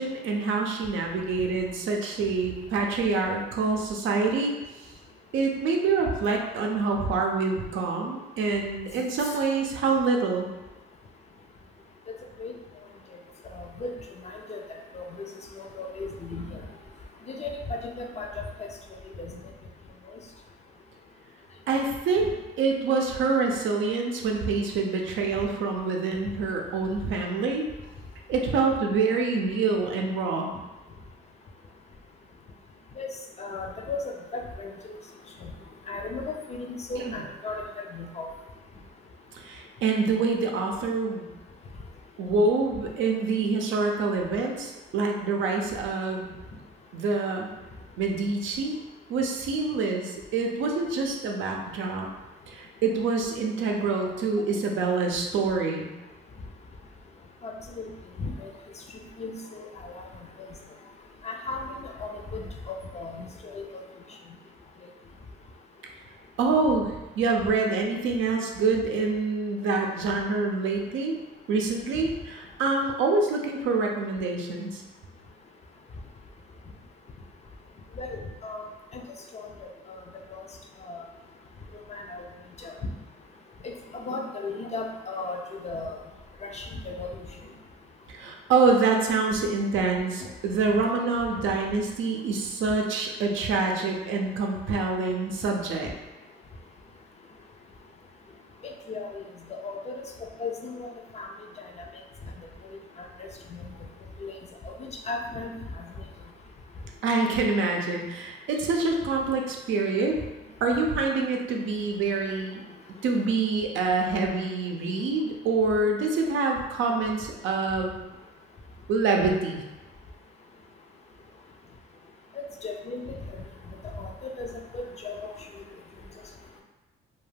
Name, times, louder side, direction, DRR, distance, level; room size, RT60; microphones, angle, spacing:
voice 1, 0.0-4.5 4.8-4.9 5.3-10.5 21.7-27.7 28.3-30.5 37.0-37.1 39.3-41.4 42.2-46.3 46.9-47.5 48.0-48.8 49.1-52.1 52.5-55.9 66.4-71.2 71.5-74.8 88.1-95.9 107.0-110.2 110.6-112.6 113.0-117.9 118.9-119.6, right 4 dB, 75° right, 1 dB, 0.5 m, -26 dB
voice 2, 13.5-13.9 14.5-14.6 14.9-15.0 15.6-16.6 17.3-18.4 19.2-19.3 33.0-33.1 33.4-34.0 34.3-34.7 35.4-35.5 35.9-37.6 37.9-38.3 57.4-57.9 58.2-58.5 59.2-59.9 61.2-63.8 78.0-78.7 78.9-79.0 79.3-80.0 80.4-80.5 80.9-81.0 81.9-82.2 82.6-82.7 83.6-86.0 86.4-87.1 98.6-99.2 99.5-100.0 100.4-101.3 103.2-103.6 104.2-104.3 105.1-105.5 122.6-123.2 124.0-125.2, left 3 dB, 35° left, 2 dB, 0.4 m, -36 dB
2.3 x 2.3 x 3.3 m, 1.1 s
cardioid pair, 90°, 20 cm